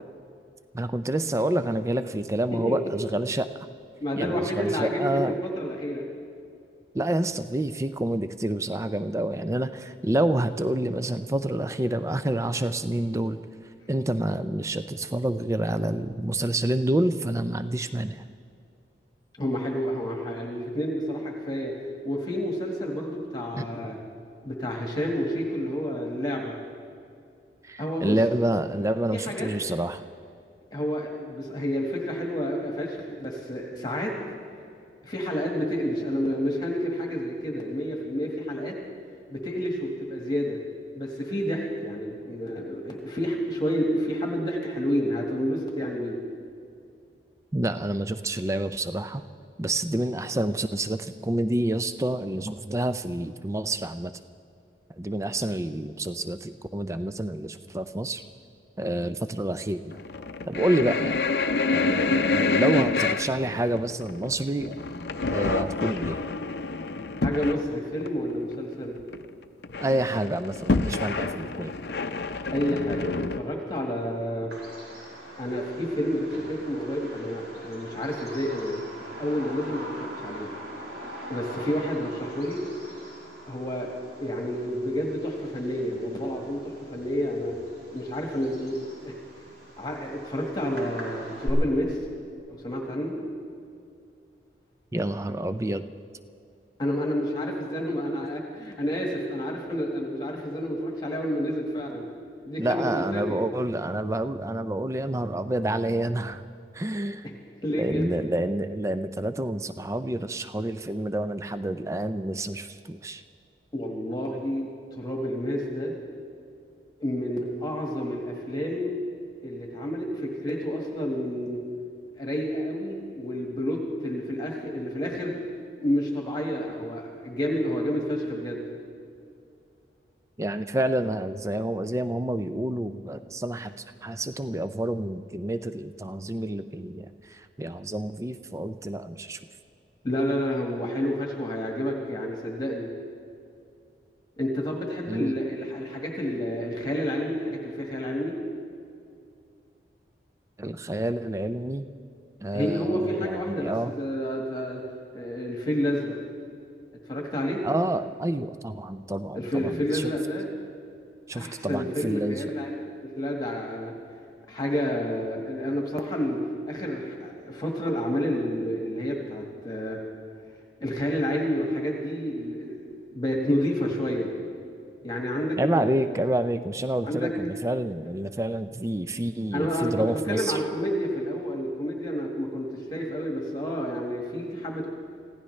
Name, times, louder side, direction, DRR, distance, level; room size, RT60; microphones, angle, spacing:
voice 1, 0.7-3.5 4.2-5.4 6.9-13.4 13.9-18.2 23.6-23.7 27.6-30.0 47.5-49.2 49.6-54.1 55.0-58.2 58.8-60.0 60.5-61.2 61.7-64.8 65.3-66.2 69.8-71.7 94.9-95.8 102.6-106.5 106.7-107.3 107.7-113.2 130.4-139.4 145.1-145.3 150.6-151.9 152.4-153.9 157.6-160.1 161.3-162.5 175.6-180.6, right 1 dB, 15° right, 11 dB, 0.4 m, -28 dB
voice 2, 4.0-6.0 19.4-21.7 22.0-24.0 24.4-26.6 27.8-28.2 29.1-29.5 30.7-34.1 35.0-38.8 39.3-40.6 40.9-46.2 67.2-69.0 72.5-74.5 75.4-78.8 79.2-80.5 81.3-82.7 83.5-83.9 84.2-86.6 86.9-87.6 87.9-89.1 89.8-92.0 92.5-93.2 96.8-102.1 102.4-103.4 107.6-108.1 113.7-114.6 114.9-115.9 117.0-118.9 119.4-121.6 122.2-125.4 125.8-128.6 140.0-142.9 144.4-148.4 152.5-154.8 155.1-156.2 157.1-157.6 159.3-160.5 161.3-163.9 164.5-170.0 170.8-172.8 173.1-174.3 175.0-176.2 177.0-177.3 179.5-184.9, equal, 25° left, 0 dB, 1.5 m, -29 dB
sound 1, 59.9-67.6 68.0-68.1 68.5-68.6 68.8-69.3 69.6-73.4, left 3 dB, 70° left, 0.6 m, -27 dB
Bird vocalization bird call bird song, 74.5-91.5, equal, 75° right, 4.1 m, -42 dB
26.0 x 16.0 x 3.2 m, 2.5 s
head